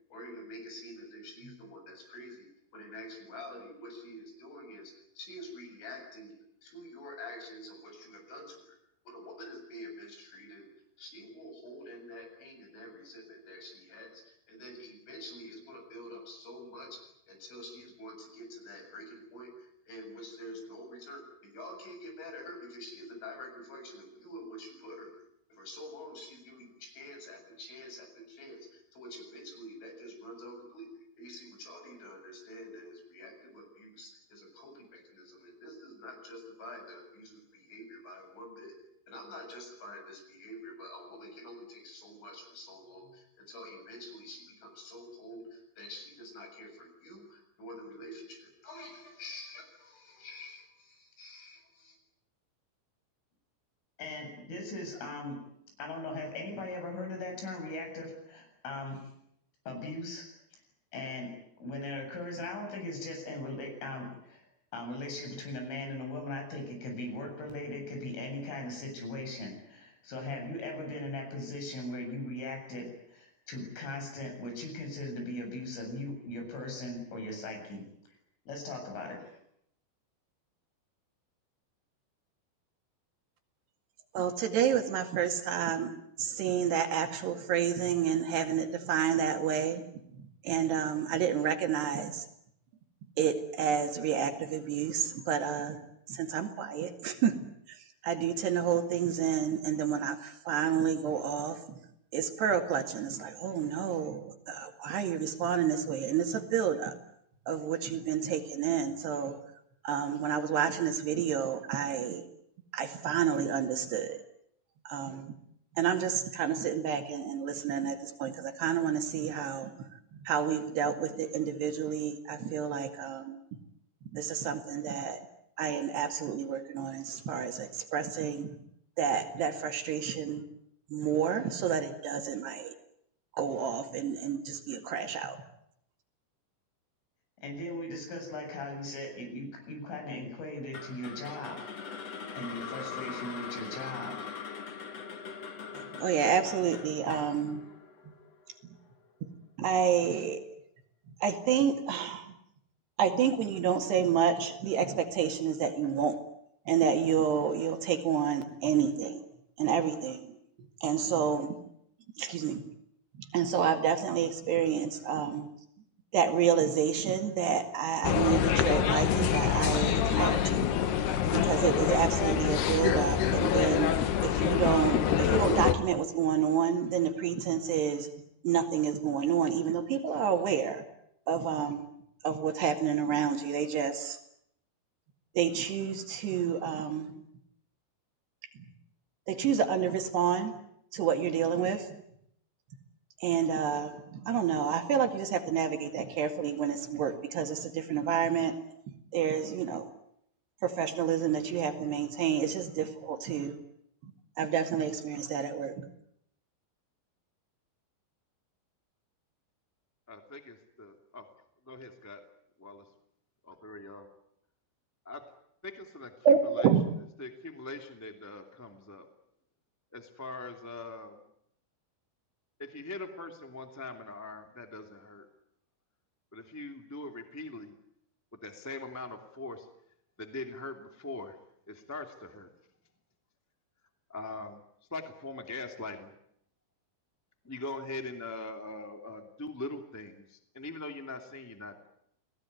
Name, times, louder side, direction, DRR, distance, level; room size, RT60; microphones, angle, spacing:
voice 1, 0.1-2.5 2.7-6.3 6.6-8.8 9.1-10.6 11.0-17.0 17.3-25.1 25.5-30.9 31.2-38.8 39.1-52.0 54.0-55.4 55.8-59.1 59.7-60.3 60.5-60.6 60.9-61.3 61.6-64.5 64.7-77.8 78.1-78.2 78.5-79.2 137.4-141.6 142.3-144.3, left 1 dB, 85° left, 4 dB, 10.0 m, -42 dB
voice 2, 84.1-89.8 90.2-92.3 93.2-97.4 97.7-101.8 102.1-107.0 107.5-109.4 109.8-112.3 112.7-114.2 114.9-115.3 115.8-123.4 124.1-125.2 125.6-128.5 129.0-130.4 130.9-132.7 133.3-135.4 145.7-147.6 149.2-149.3 149.6-150.4 151.2-152.3 153.0-156.2 156.7-159.2 159.6-160.4 160.8-161.6 162.2-162.6 163.2-165.5 166.1-170.7 171.3-174.0 174.2-178.1 178.4-180.8 181.3-181.9 182.2-184.2 185.4-187.2 188.6-188.7 189.3-190.6 190.9-192.0 193.2-198.6 199.1-199.9 200.6-203.6 204.0-204.1 204.4-205.9 216.3-216.8, right 8 dB, 65° right, 6 dB, 4.0 m, -29 dB
sound 1, 140.7-148.9, left 6 dB, 50° left, 2.1 m, -42 dB
sound 2, 168.0-175.7, left 10 dB, 65° left, 3.2 m, -26 dB
voice 3, 210.1-211.2 211.6-212.2 212.6-212.8 213.5-214.0 215.0-215.2 215.6-216.7 217.2-219.1 219.9-221.2 222.6-225.2 226.3-227.7 228.4-229.7 230.2-231.4 231.7-232.5 234.1-234.6 234.9-236.1 237.4-241.9, left 2 dB, 10° left, 6 dB, 1.1 m, -42 dB
29.5 x 20.0 x 9.6 m, 0.73 s
omnidirectional pair, 5.5 m